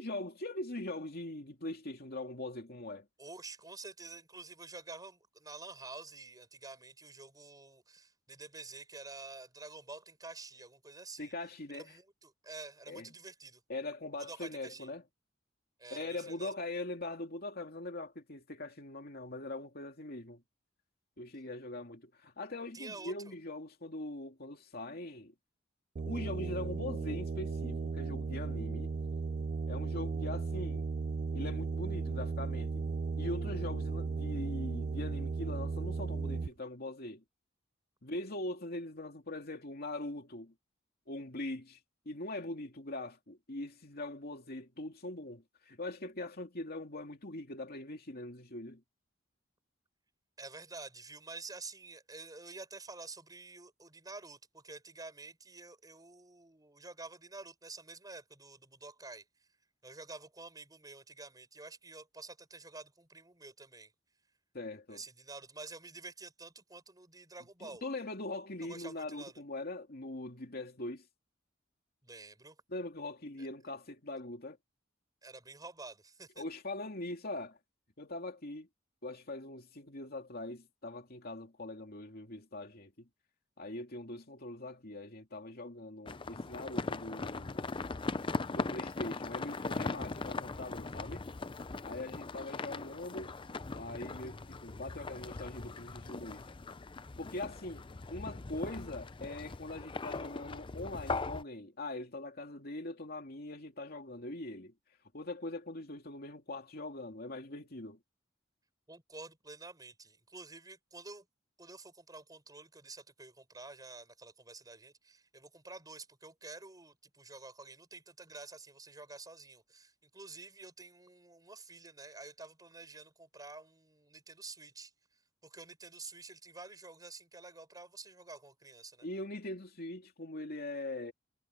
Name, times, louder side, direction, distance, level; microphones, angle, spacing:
voice 1, 0.0-3.1 11.2-11.9 12.9-13.1 13.7-15.0 15.9-20.4 21.2-25.3 26.1-28.9 29.7-30.9 31.3-32.9 33.2-37.2 38.0-40.5 41.1-41.8 42.1-48.8 64.5-65.0 67.6-71.0 72.7-74.6 76.4-77.6 78.0-78.7 79.0-83.1 83.6-87.7 88.5-91.2 91.8-93.4 93.7-96.4 97.2-97.8 98.1-104.7 105.1-108.0 129.0-131.1, left 2 dB, 55° left, 2.7 m, -42 dB
voice 2, 3.2-11.3 11.7-13.6 14.2-14.9 15.8-16.5 22.7-23.3 50.4-59.2 59.8-63.9 64.9-67.8 68.6-69.4 72.0-72.6 73.4-73.5 75.2-76.4 108.9-111.2 111.6-124.9 125.4-129.1, right 3 dB, 20° right, 6.9 m, -49 dB
sound 1, 26.0-36.5, right 4 dB, 45° right, 0.4 m, -36 dB
sound 2, 86.1-101.4, left 3 dB, 25° left, 0.6 m, -40 dB
head